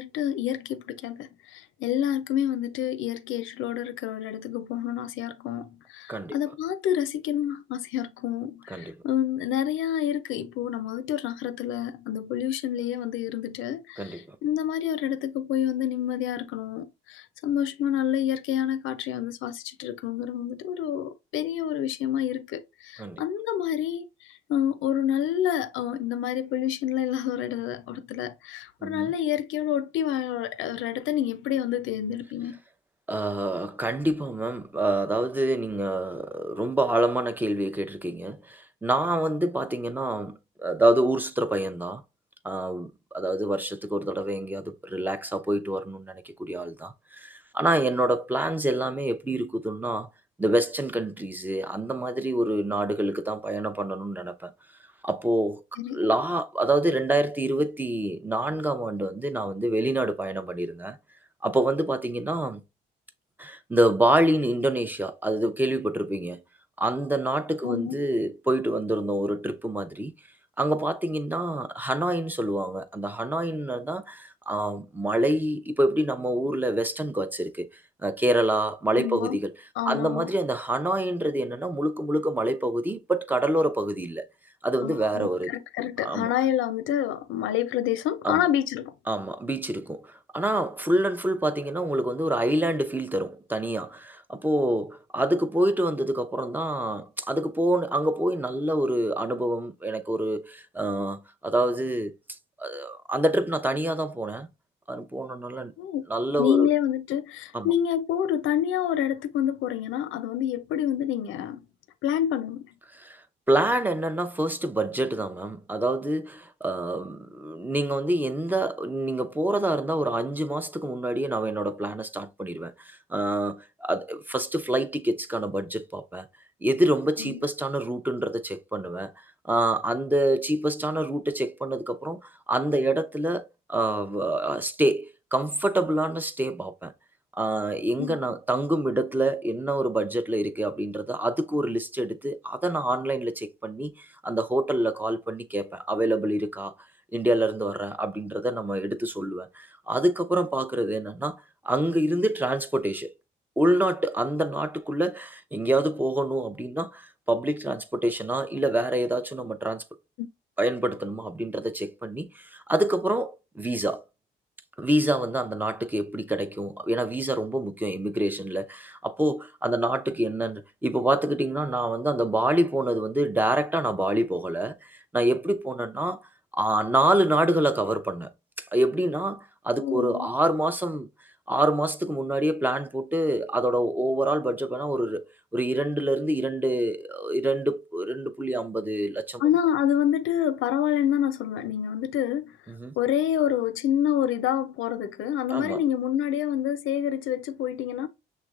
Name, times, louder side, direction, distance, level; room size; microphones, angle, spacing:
voice 1, 0.0-24.0 24.5-32.6 55.8-56.1 67.6-68.0 79.0-79.4 79.8-80.3 84.8-88.9 105.8-106.0 106.4-111.6 112.0-112.7 127.2-127.4 138.0-138.2 160.2-160.3 179.8-180.3 189.4-192.5 193.0-198.1, left 10 dB, 80° left, 0.5 m, -28 dB
voice 2, 14.0-14.4 23.0-23.2 28.8-29.1 33.1-42.0 42.4-50.1 50.4-54.5 55.0-55.6 55.9-61.0 61.4-62.6 63.4-66.4 66.8-70.1 70.6-77.7 78.0-79.5 79.8-84.2 84.6-85.5 86.0-86.3 88.2-88.4 89.1-102.1 102.6-104.5 104.9-105.7 106.1-106.7 107.5-107.7 112.9-113.2 113.5-126.3 126.6-129.1 129.4-136.9 137.3-146.7 147.1-151.4 151.6-153.1 153.6-159.8 160.6-164.0 164.8-176.2 176.5-178.3 178.6-181.1 181.5-185.3 185.5-189.4 192.7-193.0 195.5-195.8, right 1 dB, 10° right, 0.5 m, -26 dB
6.3 x 3.1 x 2.4 m
cardioid pair, 90°, 20 cm